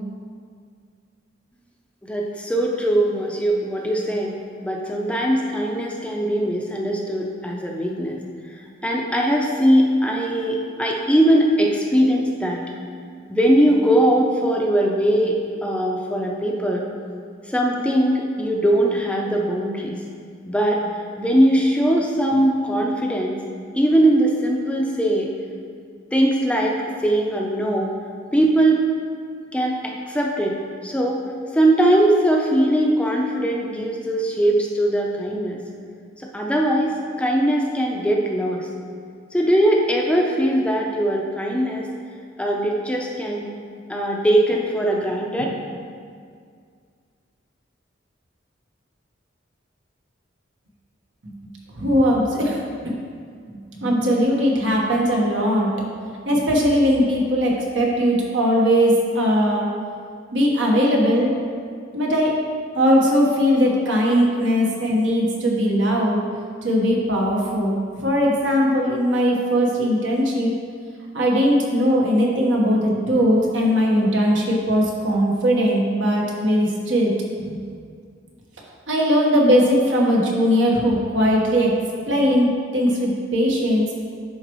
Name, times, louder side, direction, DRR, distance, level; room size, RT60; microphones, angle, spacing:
voice 1, 2.0-4.3 4.6-8.2 8.8-12.6 13.3-16.9 17.5-20.0 20.4-20.8 21.2-23.4 23.7-25.3 26.1-27.9 28.3-28.8 29.5-30.5 30.8-31.2 31.5-35.6 36.2-36.9 37.2-38.7 39.3-41.9 42.4-43.4 43.9-45.5, right 1 dB, 5° left, -1 dB, 0.5 m, -20 dB
voice 2, 51.8-52.9 53.7-55.7 56.2-59.7 60.3-61.3 61.9-62.3 62.7-66.2 66.6-70.5 71.1-77.1 77.4-77.6 78.9-81.7 82.1-82.5 82.7-83.8, equal, 75° right, -2 dB, 1.2 m, -19 dB
10.5 x 4.5 x 3.1 m, 2.1 s
head